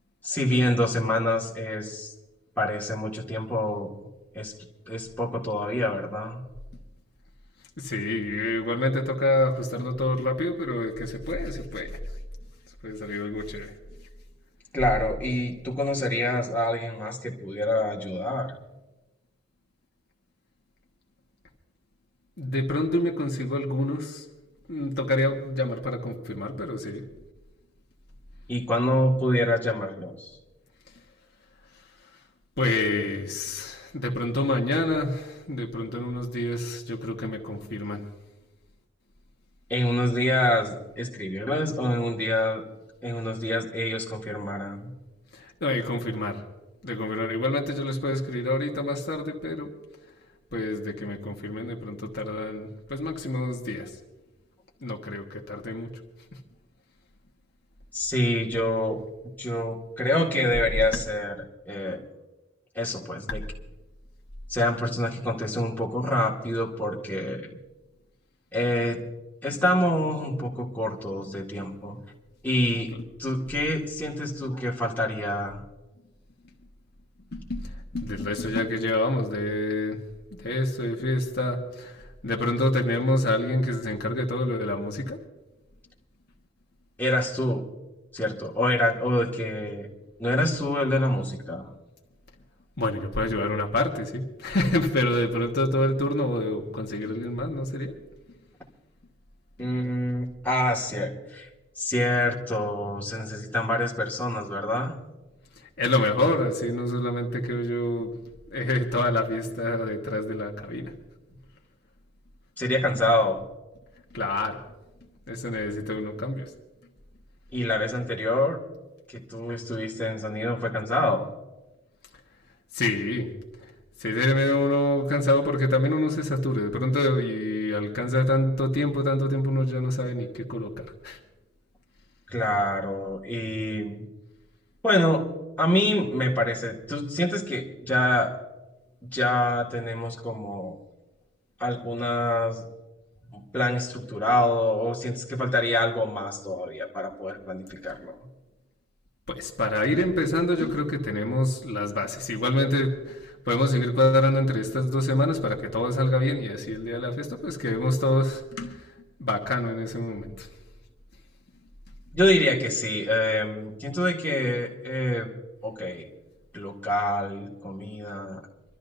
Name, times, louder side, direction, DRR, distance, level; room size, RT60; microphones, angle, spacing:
voice 1, 0.2-2.1 2.6-3.9 4.3-4.5 4.9-6.4 14.7-18.5 28.5-30.3 39.7-42.6 43.0-44.9 57.9-59.0 59.4-61.3 61.7-62.0 62.7-63.4 64.5-67.5 68.5-69.0 69.4-72.0 72.4-72.9 73.2-75.6 87.0-87.6 88.1-89.9 90.2-91.7 99.6-101.5 101.8-104.9 112.6-113.4 117.5-118.6 119.1-121.2 132.3-134.1 134.8-135.2 135.6-138.3 139.1-140.8 141.6-142.7 143.3-148.1 162.1-165.3 165.6-166.1 166.5-168.4, left 1 dB, 10° left, -4 dB, 2.0 m, -26 dB
voice 2, 7.8-12.0 12.8-13.7 22.4-24.2 24.7-27.0 32.6-38.0 45.3-46.4 46.8-49.7 50.5-53.9 54.8-55.9 60.9-61.0 77.3-80.0 80.4-85.2 92.8-97.9 105.6-108.1 108.5-110.9 114.1-114.6 115.3-116.5 122.7-123.3 123.6-123.7 124.0-131.2 149.3-158.8 159.2-160.5, left 1 dB, 55° left, 0 dB, 1.4 m, -27 dB
26.5 x 13.0 x 2.7 m, 1.1 s
head